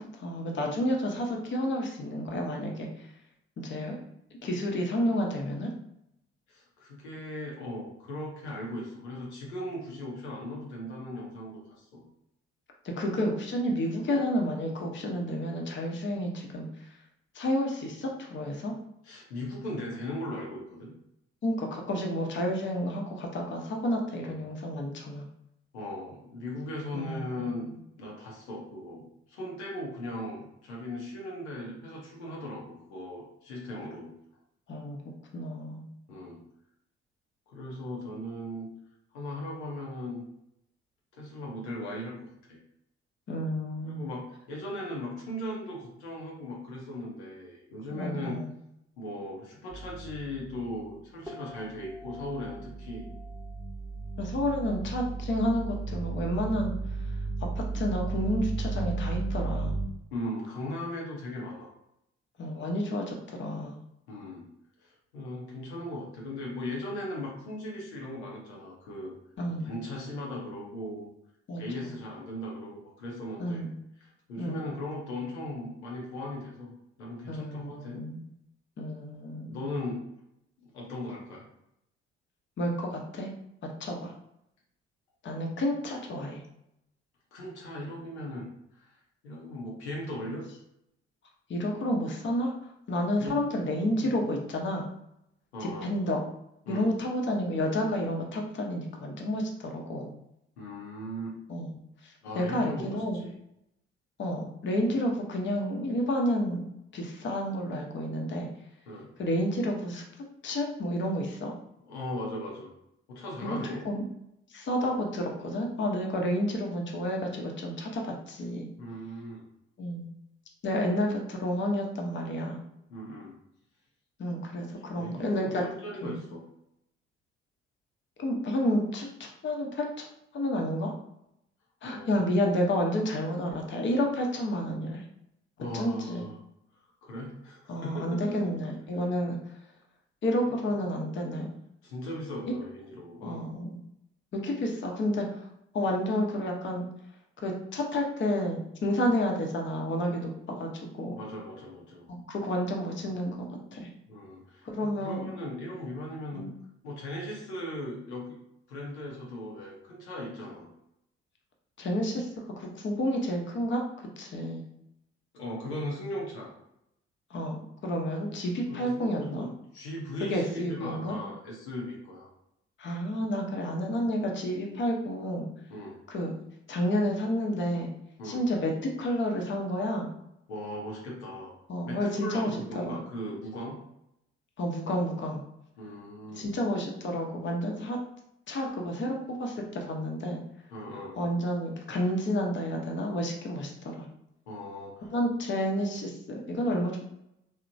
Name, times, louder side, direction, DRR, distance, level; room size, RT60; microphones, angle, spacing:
voice 1, 0.0-2.9 3.6-4.0 4.4-5.7 12.8-16.7 17.3-18.7 21.4-25.3 26.9-27.5 34.7-35.8 43.3-44.0 47.9-48.5 54.2-56.8 57.7-59.8 62.4-63.8 69.4-69.7 71.5-71.9 73.4-73.7 74.4-74.6 77.3-78.2 78.8-79.6 82.6-83.3 83.6-84.1 85.2-86.4 91.5-92.5 92.9-94.9 95.6-96.2 96.7-100.1 101.5-101.7 102.0-103.2 104.2-106.7 106.9-108.5 109.2-110.0 110.4-111.5 113.4-113.6 113.8-114.0 114.5-118.7 119.8-120.1 120.6-122.6 124.2-125.6 126.0-126.2 128.2-130.1 130.3-130.9 131.8-135.0 135.7-136.3 137.7-139.4 140.2-141.5 143.2-143.7 144.3-145.5 145.7-146.8 147.4-151.2 152.1-153.9 154.6-155.3 156.3-156.5 161.8-162.3 162.6-163.8 164.2-164.6 167.3-167.6 167.8-169.5 170.2-171.2 172.8-175.5 176.1-176.3 176.7-177.9 178.2-178.7 179.0-180.1 181.7-182.9 184.6-185.4 186.3-188.0 188.5-190.4 191.2-194.1 195.1-197.0, equal, 35° left, 1 dB, 0.7 m, -30 dB
voice 2, 6.5-12.0 19.0-20.9 24.2-24.4 25.7-27.7 28.0-34.1 36.1-36.4 37.5-38.7 39.1-40.3 41.1-42.2 42.4-42.6 44.0-48.4 49.0-53.1 60.1-61.7 64.1-64.5 64.8-69.1 69.5-71.1 71.6-73.6 74.0-76.7 77.0-78.0 79.5-80.0 80.6-81.5 87.3-90.4 93.2-93.4 93.8-94.1 95.5-95.9 96.7-96.9 100.6-101.4 102.2-103.3 108.9-109.1 111.9-112.7 113.1-113.8 116.1-116.2 118.8-119.4 122.9-123.3 125.0-126.4 131.8-132.1 135.6-136.4 137.0-138.6 141.8-143.5 148.9-149.0 151.1-152.1 153.1-153.2 154.1-156.5 156.8-158.4 158.7-160.7 165.3-166.5 168.7-172.3 175.7-176.0 178.2-178.4 180.5-181.5 181.9-183.8 185.8-186.5 190.7-191.2 194.5-195.1, left 1 dB, 85° left, -2 dB, 0.6 m, -38 dB
sound 1, 49.7-50.9 51.3-59.9, right 3 dB, ahead, 0.8 m, -35 dB
2.9 x 2.1 x 2.5 m, 0.80 s
hypercardioid pair, 45°, 32 cm